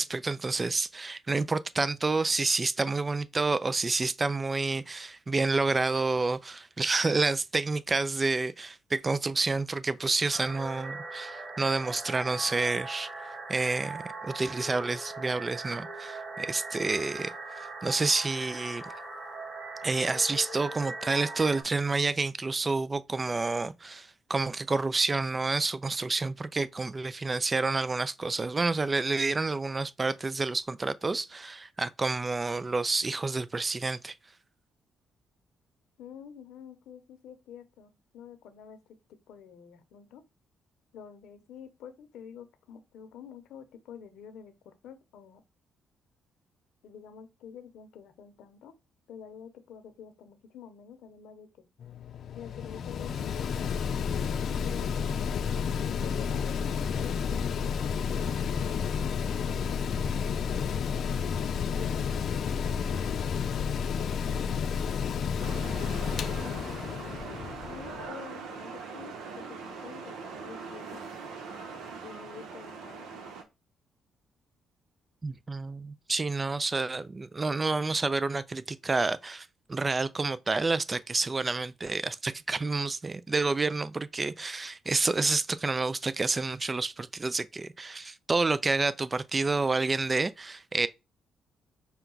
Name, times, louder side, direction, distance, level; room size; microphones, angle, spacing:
voice 1, 0.0-13.1 13.5-17.3 17.8-18.9 19.8-34.1 75.2-90.9, right 3 dB, 25° right, 0.3 m, -29 dB
enter mystic cave, 10.3-21.6, right 2 dB, 55° right, 2.4 m, -40 dB
voice 2, 36.0-39.0 39.3-40.2 40.9-45.4 46.8-48.7 49.1-51.5 52.3-53.7 54.5-55.5 56.0-61.0 61.7-65.0 65.4-71.0 72.0-73.3, left 7 dB, 80° left, 0.8 m, -48 dB
Mechanical fan, 51.8-68.1, left 6 dB, 60° left, 0.4 m, -31 dB
sound 1, 65.4-73.4, right 5 dB, 85° right, 0.9 m, -41 dB
5.7 x 2.2 x 3.8 m
cardioid pair, 90°, 0 cm